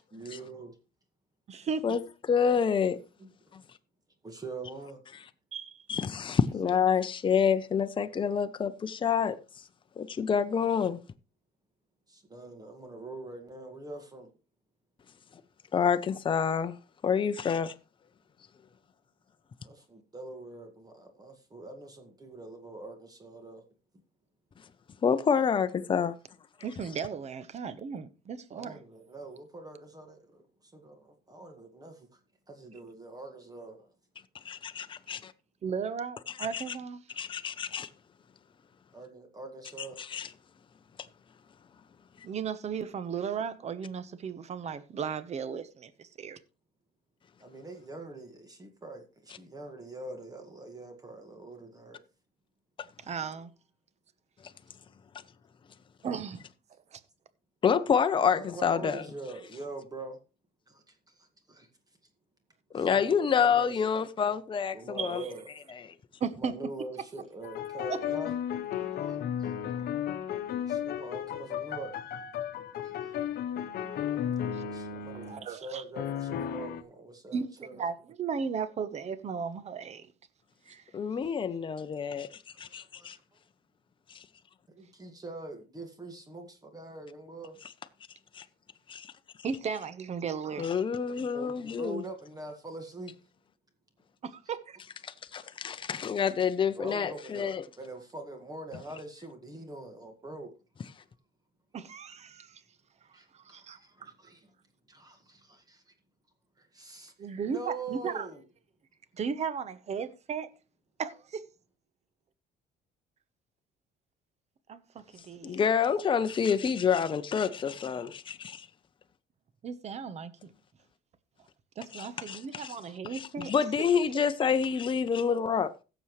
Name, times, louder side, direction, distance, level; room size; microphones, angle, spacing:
voice 1, 0.1-0.8 3.2-3.3 4.2-5.0 12.1-14.3 19.6-23.6 28.5-32.2 32.5-33.9 38.9-40.0 47.4-52.0 58.3-60.2 60.7-61.7 62.8-63.7 64.7-65.5 66.4-68.3 69.1-69.5 70.7-71.9 72.8-73.1 74.6-77.8 82.6-83.4 84.7-87.6 91.3-93.1 95.3-95.5 96.7-100.5 103.1-104.5 104.9-105.9 106.6-107.1 107.5-108.4, right 2 dB, 20° right, 1.9 m, -44 dB
voice 2, 1.5-2.0 5.5-5.9 26.6-28.8 35.6-37.0 42.2-46.4 53.0-53.5 56.0-56.4 56.9-57.0 65.0-65.3 66.2-66.5 67.9-68.0 74.5-74.6 75.2-75.8 77.3-80.1 80.7-80.9 89.4-90.7 94.2-94.8 101.7-102.6 103.1-104.1 107.2-108.3 109.1-110.5 111.0-111.4 114.7-115.6 119.6-120.5 121.4-121.5 121.8-123.5, right 6 dB, 40° right, 1.0 m, -36 dB
voice 3, 2.3-3.0 3.5-3.6 5.9-9.6 10.0-11.0 15.7-16.8 17.0-17.7 25.0-26.1 34.4-35.3 36.5-36.6 37.2-37.9 39.8-40.3 54.4-54.5 57.6-59.0 62.7-65.2 65.7-65.9 80.9-83.2 84.1-84.2 88.3-88.4 88.9-89.1 90.6-92.0 95.0-97.6 115.4-118.7 121.9-122.7 123.1-125.7, left 7 dB, 30° left, 0.7 m, -28 dB
sound 1, 67.4-75.4 76.0-76.8, left 9 dB, 65° left, 1.0 m, -34 dB
16.0 x 7.1 x 3.2 m
cardioid pair, 110°, 17 cm